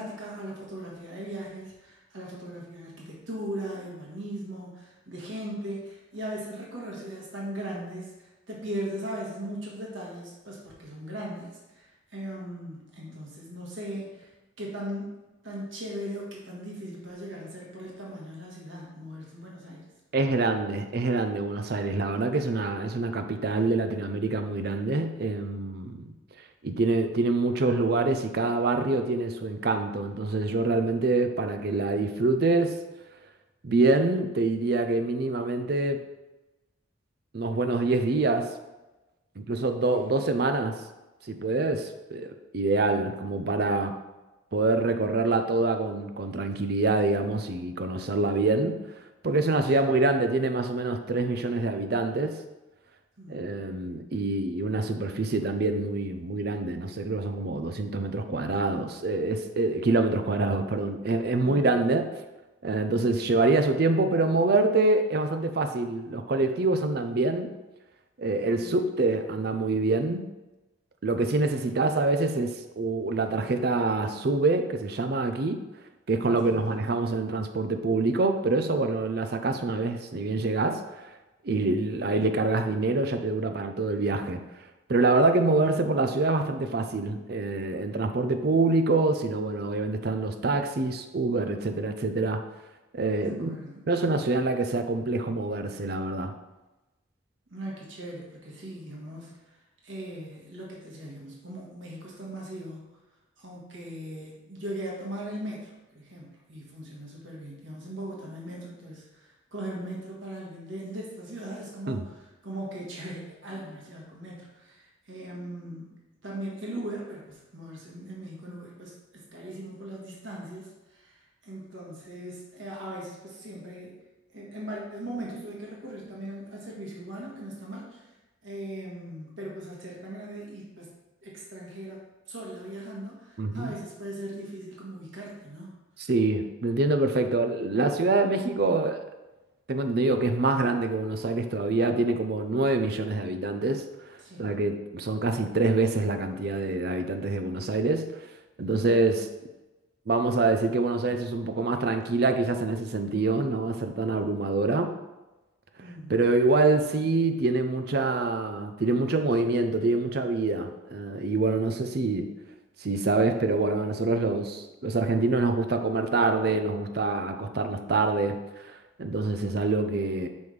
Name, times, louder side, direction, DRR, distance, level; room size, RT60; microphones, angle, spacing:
voice 1, 0.0-14.3 14.6-15.1 15.4-19.8 39.8-39.9 40.1-40.2 49.8-49.9 53.2-53.4 61.4-61.7 68.6-68.9 71.6-71.8 76.4-76.7 93.2-93.8 97.5-99.4 99.8-102.9 103.4-109.0 109.5-123.9 124.3-128.1 128.4-130.9 131.2-135.7 144.2-144.5 155.8-156.2, right 1 dB, 70° right, -3 dB, 1.6 m, -39 dB
voice 2, 20.1-26.1 26.6-32.8 33.6-36.0 37.3-38.5 39.4-40.8 41.3-43.9 44.5-48.8 49.2-52.4 53.3-62.1 62.6-67.5 68.2-70.2 71.0-75.6 76.1-81.1 81.4-84.4 84.9-92.4 92.9-93.6 93.9-96.3 111.9-112.0 133.4-133.7 136.0-139.0 139.7-148.1 148.6-149.3 150.1-154.9 156.1-162.3 162.8-170.3, right 3 dB, 50° right, 8 dB, 0.5 m, -26 dB
6.2 x 5.4 x 3.3 m, 1.1 s
head